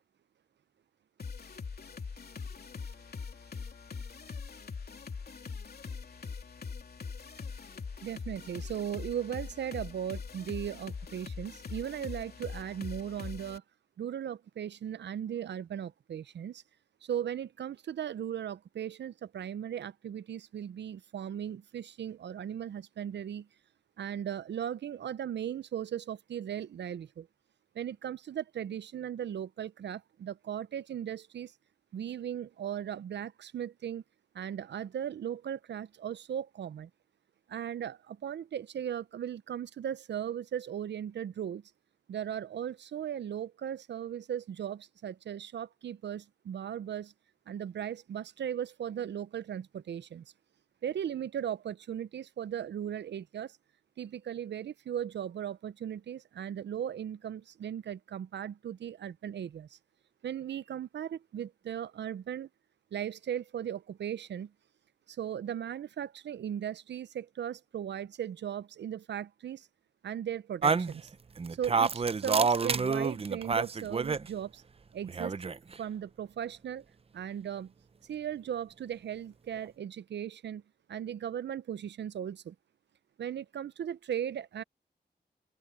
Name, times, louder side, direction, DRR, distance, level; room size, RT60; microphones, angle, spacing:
sound 1, 1.2-13.6, left 5 dB, 65° left, 3.0 m, -42 dB
voice 1, 8.0-13.6 14.0-16.6 17.0-23.5 24.0-27.3 27.7-31.5 31.9-34.0 34.3-36.9 37.5-41.6 42.1-47.1 47.5-50.3 50.8-53.6 54.0-59.8 60.2-62.5 62.9-64.5 65.1-69.7 70.0-71.1 71.5-74.6 74.9-75.3 75.8-76.8 77.1-77.7 78.1-80.6 80.9-82.6 83.2-84.6, right 9 dB, 80° right, 0.5 m, -37 dB
sound 2, 70.6-74.3 75.0-75.7, right 5 dB, 35° right, 0.6 m, -28 dB
open air
wide cardioid pair, 120°, 18 cm